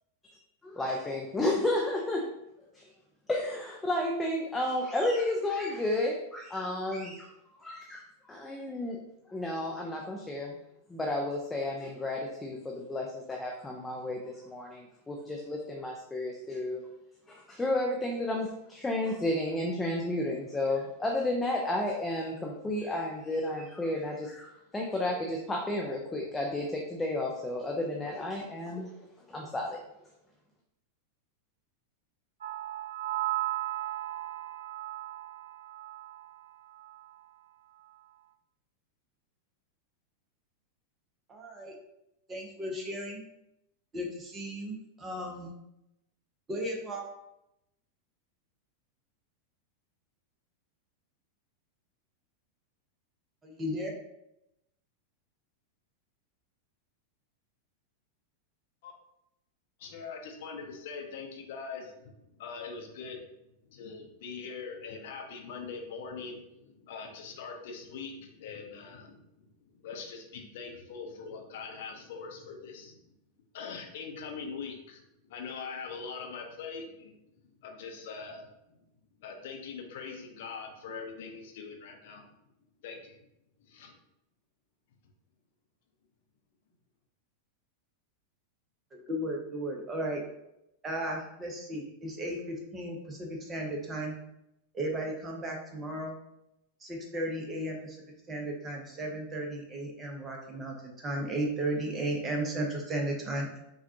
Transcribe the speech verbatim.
Lifing. Lifing. Um, everything is going good. Um, I no, I'm not gonna share, but I will say I'm in gratitude for the blessings that have come my way this morning, with just lifting my spirits through through everything that I'm transiting and transmuting. So other than that, I am complete. I am good. I am clear, and I just thankful that I could just pop in real quick. I did take the day off, so other than that, I am I'm solid. All right. Thanks for sharing. Good to see you. Um, go ahead, Paul. Are you there? Sure. I just wanted to say thank you guys. Uh, it was good to be here, and happy Monday morning uh, to start this week. And uh, let's just be thankful for what God has for us for this incoming week. I know I have a lot on my plate, and I'm just uh, uh, thanking and praising God for everything He's doing right now. Thank you. Good word. Good word. All right. Uh, let's see. It's eight fifteen Pacific Standard Time. Everybody come back tomorrow, six thirty a.m. Pacific Standard Time, seven thirty a.m. Rocky Mountain Time, eight thirty a.m. Central Standard Time,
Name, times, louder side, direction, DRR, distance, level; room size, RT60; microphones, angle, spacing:
voice 1, 0.6-2.3 2.7-2.9 3.3-7.3 7.6-9.0 9.3-10.6 10.9-16.8 17.3-29.8, left 1 dB, 10° left, 0 dB, 0.5 m, -32 dB
sound 1, 32.4-36.4 36.7-37.0, right 15 dB, 60° right, 0.3 m, -36 dB
voice 2, 41.3-41.7 42.3-43.2 43.9-45.5 46.5-47.0 53.4-53.9 88.9-90.2 90.8-94.1 94.7-96.1 96.8-98.0 98.3-103.6, right 1 dB, 20° right, 1 dB, 0.9 m, -35 dB
voice 3, 59.8-63.2 63.7-69.5 69.8-72.9 73.5-77.2 77.6-78.5 79.2-82.3 82.8-83.2 83.6-84.0, left 5 dB, 55° left, 2 dB, 0.7 m, -42 dB
5.7 x 2.4 x 2.7 m, 0.84 s
figure-of-eight pair, 90°, 0 cm